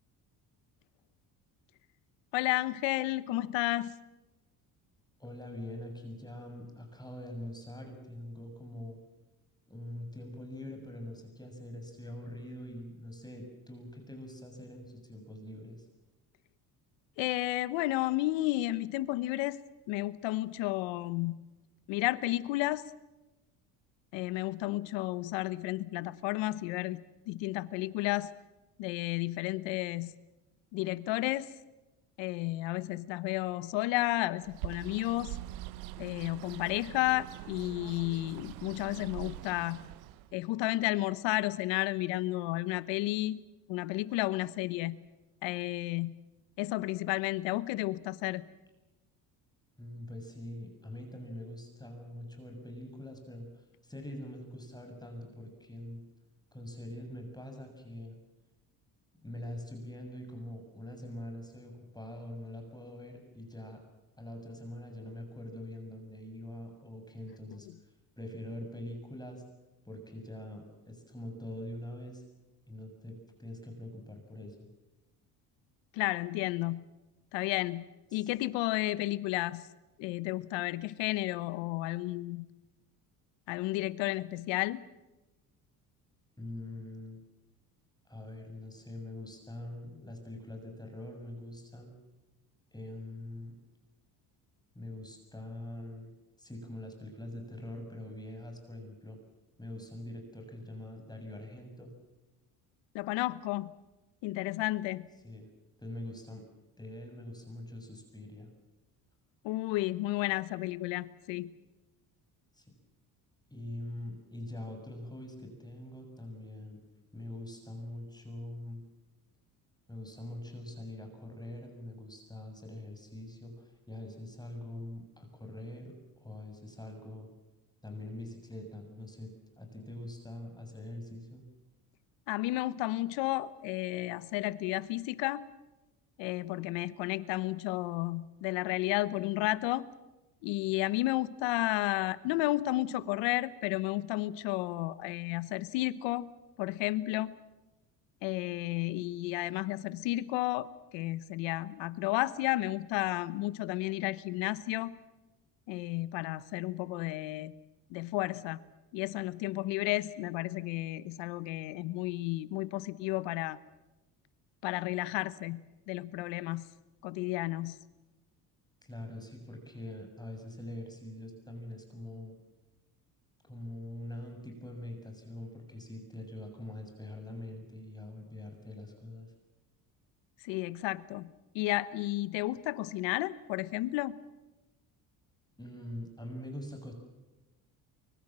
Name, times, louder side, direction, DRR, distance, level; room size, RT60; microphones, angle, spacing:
voice 1, 2.3-3.9 17.2-19.6 19.9-21.4 21.9-22.8 24.1-27.0 27.3-28.3 28.8-30.1 30.7-31.5 32.2-35.4 36.0-39.8 40.3-43.4 43.7-44.9 45.4-46.1 46.6-48.4 75.9-76.9 77.3-79.7 80.0-82.5 83.5-84.8 102.9-103.7 104.2-105.1 109.4-111.5 132.3-135.4 136.2-139.9 140.4-146.3 146.6-147.3 148.2-154.9 155.7-157.5 157.9-158.6 158.9-163.6 164.6-166.7 167.0-167.8 180.4-181.3 181.5-184.2, left 18 dB, 80° left, 17 dB, 1.2 m, -32 dB
voice 2, 5.2-9.0 9.7-15.9 49.8-56.0 56.5-58.1 59.2-63.8 64.2-69.4 69.8-72.2 72.7-74.6 78.1-78.3 86.4-87.2 88.1-91.9 92.7-93.6 94.7-96.1 96.4-99.2 99.6-101.9 105.2-105.5 105.8-106.5 106.8-108.5 112.5-112.7 113.5-116.8 117.1-118.8 119.9-127.3 127.8-129.3 129.6-131.5 168.8-172.4 173.4-179.3 185.6-186.9, left 1 dB, 10° left, 3 dB, 6.9 m, -44 dB
Bird, 34.4-40.3, right 15 dB, 80° right, 1.2 m, -43 dB
24.0 x 23.0 x 7.6 m, 1.1 s
supercardioid pair, 75°, 44 cm